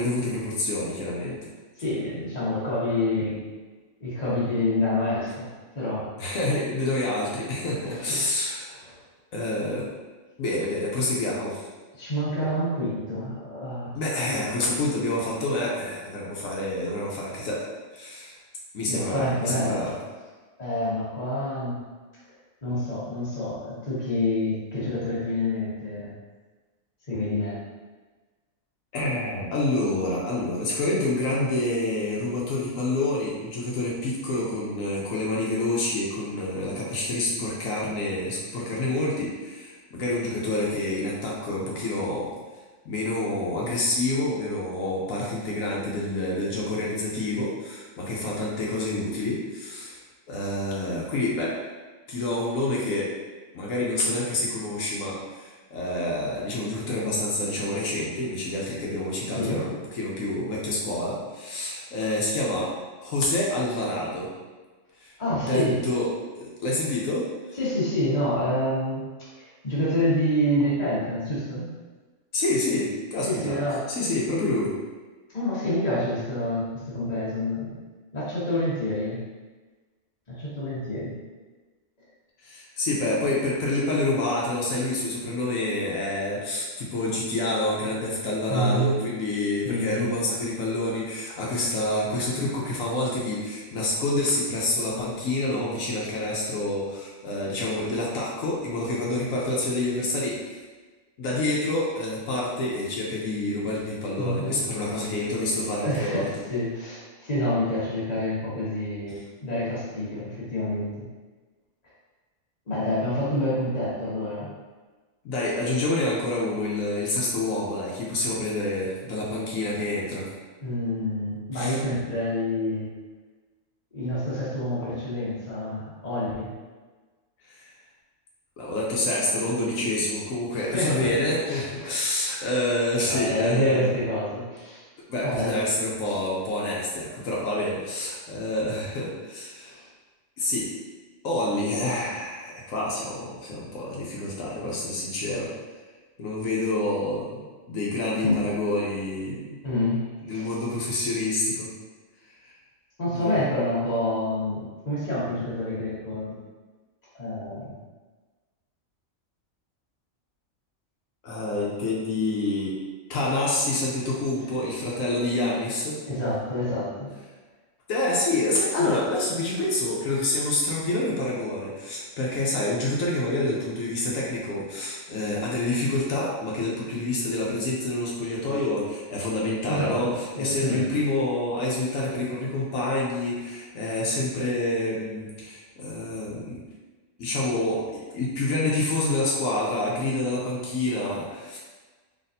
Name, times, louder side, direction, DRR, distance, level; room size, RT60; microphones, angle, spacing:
voice 1, 0.0-1.4 6.2-8.8 9.3-9.9 10.4-11.6 13.9-18.4 18.7-20.0 28.9-42.3 42.8-50.0 50.3-51.6 52.1-53.1 53.5-62.7 63.0-64.3 65.0-66.1 66.4-67.6 72.3-73.6 73.9-74.7 82.4-100.6 101.2-106.3 115.2-120.3 121.5-121.8 127.5-127.7 128.6-134.0 135.1-139.8 140.4-140.7 141.2-145.5 146.2-149.6 150.3-151.7 152.4-152.5 153.1-153.4 161.2-162.8 163.1-166.0 167.9-186.6 187.2-191.6, left 2 dB, 85° left, -4 dB, 1.2 m, -27 dB
voice 2, 1.8-3.4 4.0-6.1 7.8-8.3 8.8-9.0 12.0-13.9 14.2-14.4 18.8-19.8 20.6-21.8 22.6-26.1 27.1-27.6 59.3-59.6 65.2-65.9 67.5-71.7 73.2-73.9 75.3-77.7 78.1-79.2 80.3-81.2 88.5-89.1 89.6-90.1 104.2-104.6 105.4-105.5 105.8-111.0 112.7-114.5 120.6-122.9 123.9-126.5 130.5-131.1 131.5-131.9 133.0-134.8 135.2-135.5 136.0-136.1 139.6-139.9 148.1-148.3 149.6-150.5 153.0-156.4 157.1-157.8 166.1-167.1 168.8-168.9 179.7-180.8, left 1 dB, 30° left, -9 dB, 1.3 m, -28 dB
4.1 x 3.3 x 2.6 m, 1.3 s
omnidirectional pair, 1.4 m